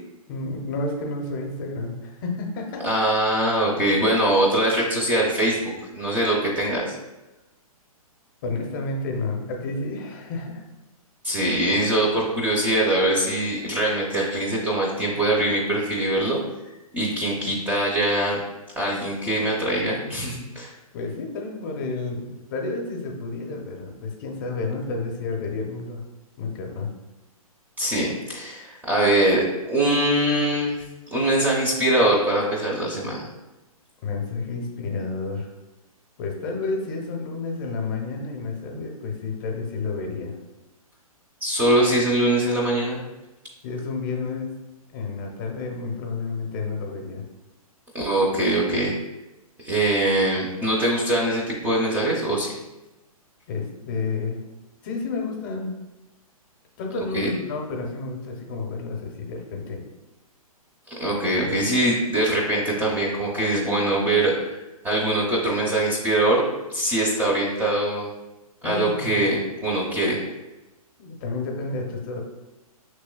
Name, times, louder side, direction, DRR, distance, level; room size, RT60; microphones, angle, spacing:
voice 1, 0.3-2.9 8.4-10.6 20.9-26.0 26.4-26.9 34.0-35.5 36.2-40.4 43.6-44.5 44.9-47.2 53.5-54.4 54.8-55.7 56.8-59.8 68.6-69.3 71.0-72.2, left 3 dB, 35° left, 1 dB, 0.7 m, -30 dB
voice 2, 2.8-7.0 11.2-16.4 16.9-18.4 18.8-20.7 27.8-30.8 31.1-33.3 41.4-43.0 47.9-48.9 49.6-52.5 57.1-57.3 61.0-64.3 64.8-66.4 66.7-68.1 68.6-70.2, right 1 dB, 10° right, -3 dB, 0.5 m, -22 dB
5.9 x 3.2 x 2.2 m, 1.0 s
figure-of-eight pair, 120°, 19 cm